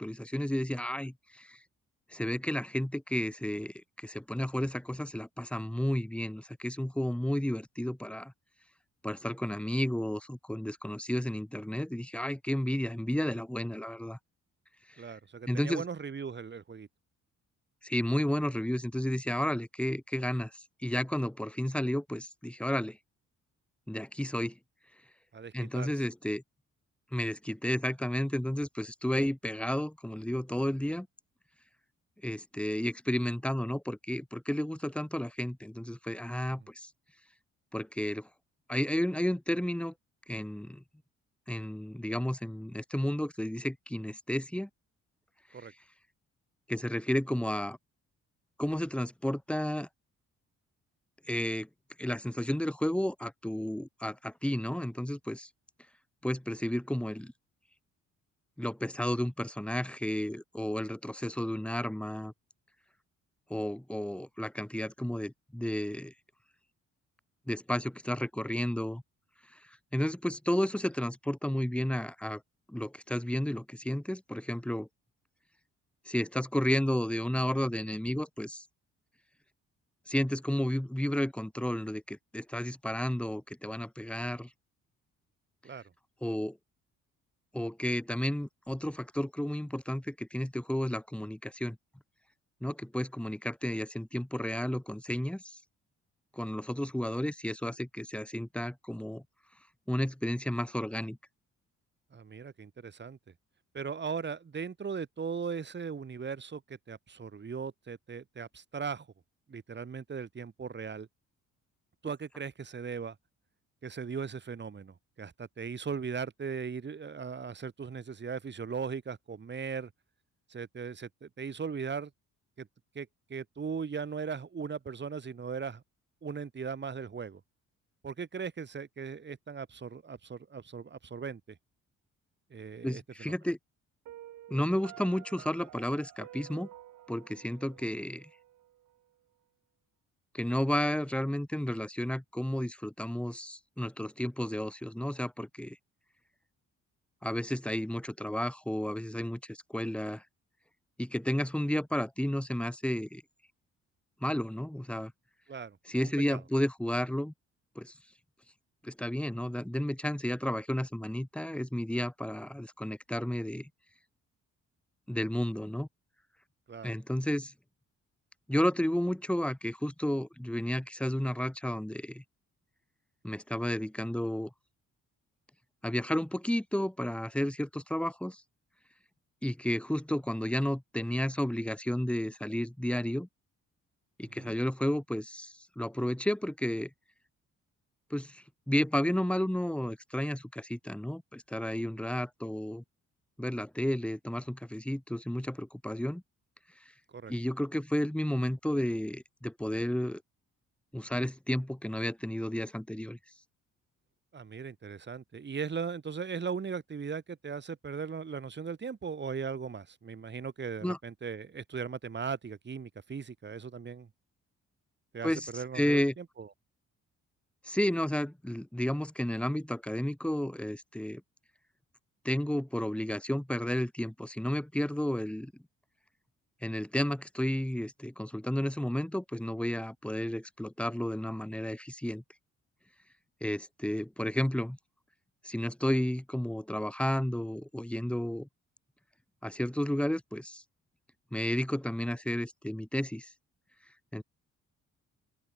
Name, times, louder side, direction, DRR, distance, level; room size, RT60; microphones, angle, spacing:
voice 1, 0.0-1.6 2.1-8.3 9.0-14.2 15.0-15.1 15.5-15.8 17.8-23.0 23.9-24.6 25.5-26.4 27.1-31.1 32.2-36.9 37.7-38.3 38.7-39.9 40.3-40.8 41.5-44.7 46.7-47.8 48.6-49.9 51.3-51.7 52.0-55.5 56.2-57.3 58.6-62.3 63.5-66.1 67.5-69.0 69.9-72.4 72.7-74.9 76.1-78.6 80.1-84.5 86.2-86.6 87.5-91.8 92.6-95.6 96.3-99.2 99.9-101.2 132.8-133.6 134.5-136.7 137.1-138.3 140.3-145.8 147.2-150.2 151.0-153.2 154.2-155.1 155.9-157.3 157.8-157.9 158.8-163.7 165.1-165.9 166.8-167.5 168.5-172.2 173.2-174.5 175.8-178.4 179.4-183.3 184.2-186.9 188.1-192.8 193.4-196.2 197.3-200.2 200.9-203.2 210.8-211.0 215.2-216.1 217.6-221.2 222.2-225.5 226.6-232.2 233.4-234.8 235.4-238.5 239.4-240.6 241.3-243.3 244.1-244.2, left 1 dB, 5° left, 4.0 m, -32 dB
voice 2, 15.0-16.9 25.3-25.9 45.5-45.7 85.6-85.8 102.1-103.2 103.7-109.1 109.5-111.1 112.0-113.1 113.8-119.9 120.5-122.1 122.6-122.7 122.9-125.8 126.2-127.4 128.0-131.4 132.5-133.3 155.5-156.4 166.7-166.9 184.4-184.5 197.1-197.3 204.3-214.1 215.1-216.5, right 6 dB, 35° right, 3.2 m, -38 dB
Piano, 134.0-139.0, right 13 dB, 80° right, 5.9 m, -51 dB
open air
cardioid pair, 90°, 30 cm